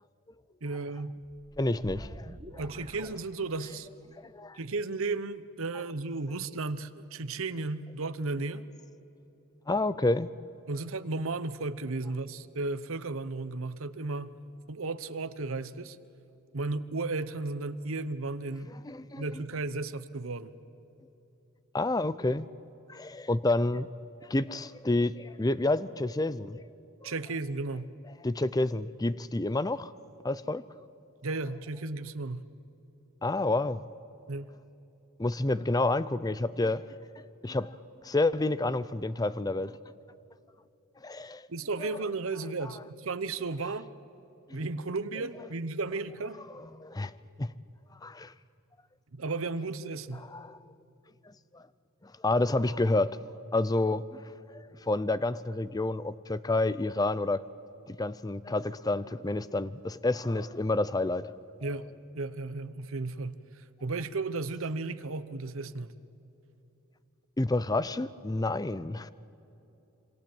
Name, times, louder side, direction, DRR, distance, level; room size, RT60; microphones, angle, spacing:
voice 1, 0.6-1.1 2.6-3.9 4.6-8.7 10.7-14.3 14.7-16.0 16.5-18.7 19.2-20.5 27.0-27.9 31.2-32.4 34.3-34.5 41.5-43.9 44.5-46.4 49.1-50.2 61.6-61.9 62.1-65.9, right 3 dB, 65° right, 12 dB, 0.9 m, -34 dB
sound 1, 1.2-3.9, right 1 dB, 30° right, 1.3 m, -47 dB
voice 2, 1.6-2.3 4.2-4.6 9.7-10.3 18.8-19.2 21.7-22.4 22.9-23.9 24.2-26.6 27.0-27.1 28.2-29.9 30.2-30.6 33.2-33.8 35.2-36.9 37.4-37.7 38.0-39.8 41.0-41.5 41.8-41.9 44.5-44.6 46.5-47.5 48.0-48.3 50.2-50.6 51.5-51.6 52.0-53.2 53.5-54.2 54.5-57.4 57.9-61.3 61.6-61.7 67.4-69.1, left 2 dB, 15° left, 16 dB, 0.5 m, -29 dB
26.5 x 25.0 x 7.8 m, 2.9 s
head